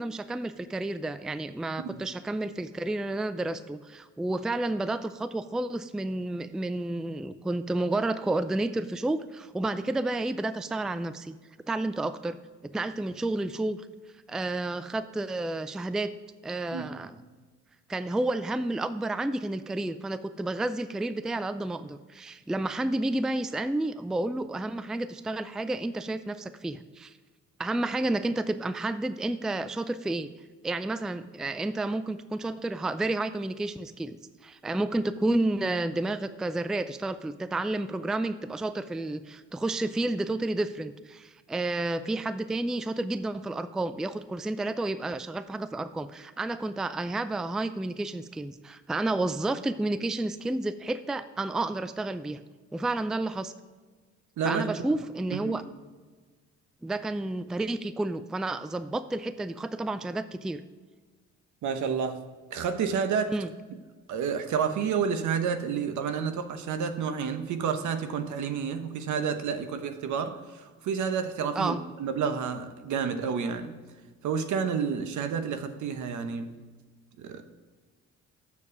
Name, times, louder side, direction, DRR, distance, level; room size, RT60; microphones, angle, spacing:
voice 1, 0.0-11.3 11.7-12.4 12.7-13.9 14.3-16.1 16.4-17.1 17.9-27.1 27.6-30.3 30.6-34.2 34.4-52.4 52.7-53.5 54.4-55.6 56.8-60.6 63.3-63.5 71.6-71.8, right 2 dB, ahead, 13 dB, 0.3 m, -31 dB
voice 2, 54.4-54.7 55.4-55.6 61.6-62.2 62.5-63.3 64.1-73.7 74.2-76.5 77.2-77.4, right 6 dB, 75° right, 8 dB, 1.0 m, -30 dB
7.1 x 7.1 x 4.9 m, 1.4 s
cardioid pair, 90°, 30 cm